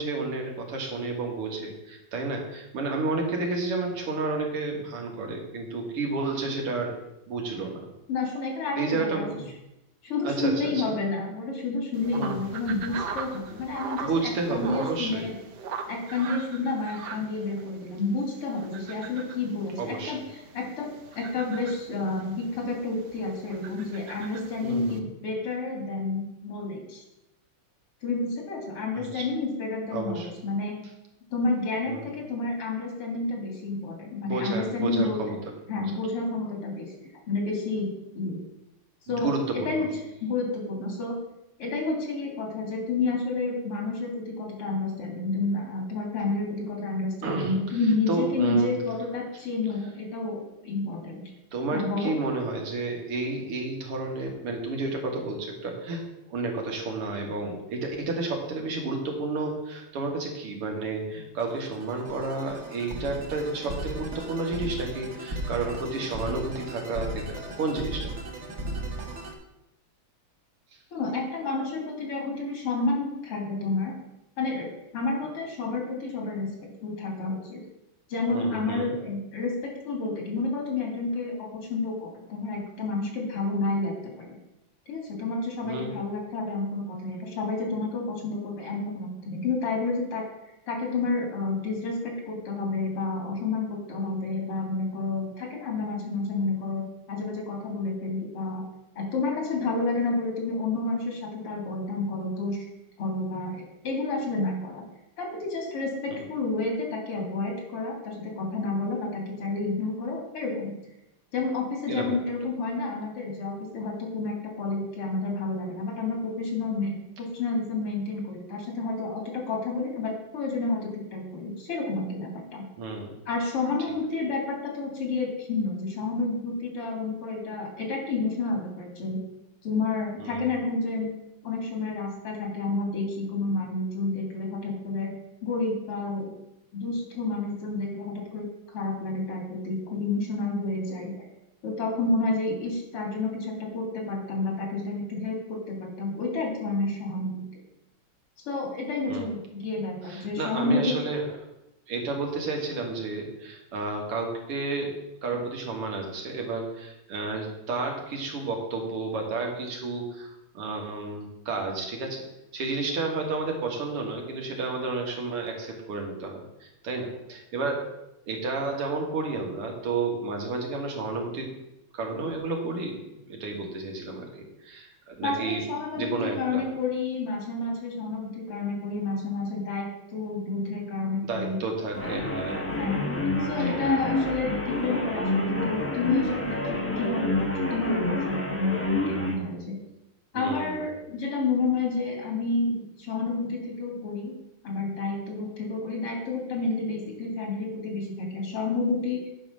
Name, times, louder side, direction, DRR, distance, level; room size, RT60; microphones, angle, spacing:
voice 1, 0.0-6.9 7.3-7.9 8.8-9.4 10.2-11.0 12.1-12.3 14.0-15.3 19.8-20.1 24.6-25.1 28.9-29.3 29.9-30.3 31.9-32.1 34.2-35.4 35.8-35.9 39.1-39.9 47.2-47.8 48.1-48.7 51.5-67.3 67.6-68.1 70.7-70.8 78.3-78.9 85.6-86.0 106.1-106.2 111.9-112.2 122.8-123.1 130.2-130.4 149.1-149.3 150.1-151.3 151.9-154.9 155.2-162.2 162.5-167.8 168.3-171.5 171.9-173.0 173.3-175.6 176.0-176.6 181.3-182.7 183.7-183.8 190.3-190.9, right 3 dB, 85° right, 2 dB, 2.6 m, -31 dB
voice 2, 8.1-9.2 10.0-15.4 15.9-27.0 28.0-30.8 31.3-35.4 35.7-36.9 37.3-38.4 39.0-39.9 40.2-41.2 41.6-51.2 51.7-52.1 70.9-73.9 74.4-76.5 76.8-77.6 78.1-84.3 84.9-90.3 90.7-98.6 99.0-102.6 103.0-104.8 105.2-110.7 111.3-122.6 123.3-129.2 129.6-131.1 131.4-135.1 135.4-136.3 136.7-141.3 141.6-147.4 148.4-150.9 175.2-181.6 182.8-183.1 183.4-189.8 190.3-194.3 194.6-199.2, left 3 dB, 80° left, 2 dB, 3.1 m, -30 dB
sound 1, 11.9-25.0, right 6 dB, 60° right, 1.3 m, -41 dB
sound 2, 61.4-69.3, right 1 dB, 40° right, 1.2 m, -36 dB
sound 3, 181.9-189.4, left 2 dB, 15° left, 0.5 m, -28 dB
9.2 x 5.5 x 6.2 m, 0.90 s
omnidirectional pair, 2.4 m